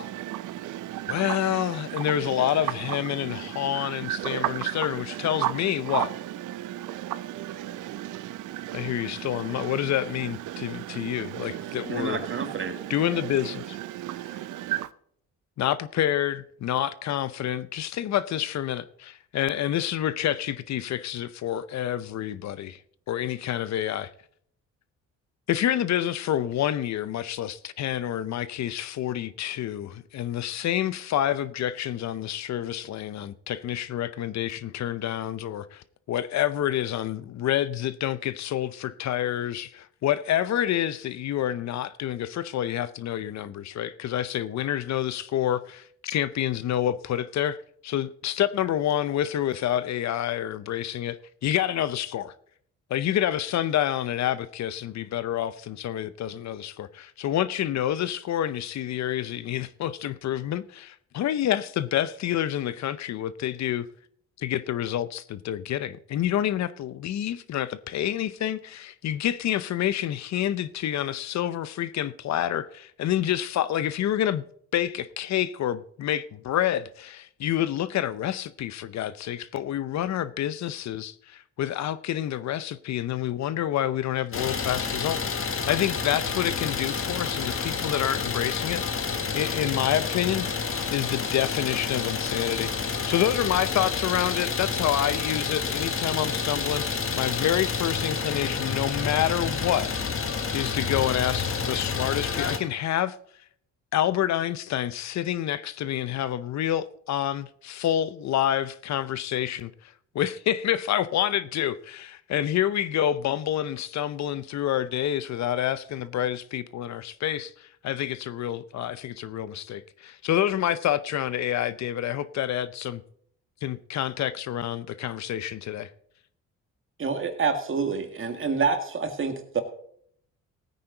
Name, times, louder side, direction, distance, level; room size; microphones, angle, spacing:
voice 1, 0.0-14.9, right 13 dB, 80° right, 0.6 m, -34 dB
voice 2, 1.1-6.1 8.7-12.2 12.9-13.8 15.6-22.8 23.1-24.1 25.5-52.3 52.9-63.9 64.4-74.4 74.7-88.9 89.3-90.5 90.9-99.9 100.2-103.2 103.9-109.7 110.1-123.0 123.6-125.9, left 11 dB, 65° left, 0.7 m, -28 dB
voice 3, 11.9-12.8 127.0-129.6, right 5 dB, 45° right, 1.9 m, -27 dB
Idling, 84.3-102.6, left 5 dB, 45° left, 1.5 m, -29 dB
16.5 x 9.3 x 3.9 m
cardioid pair, 90°, 30 cm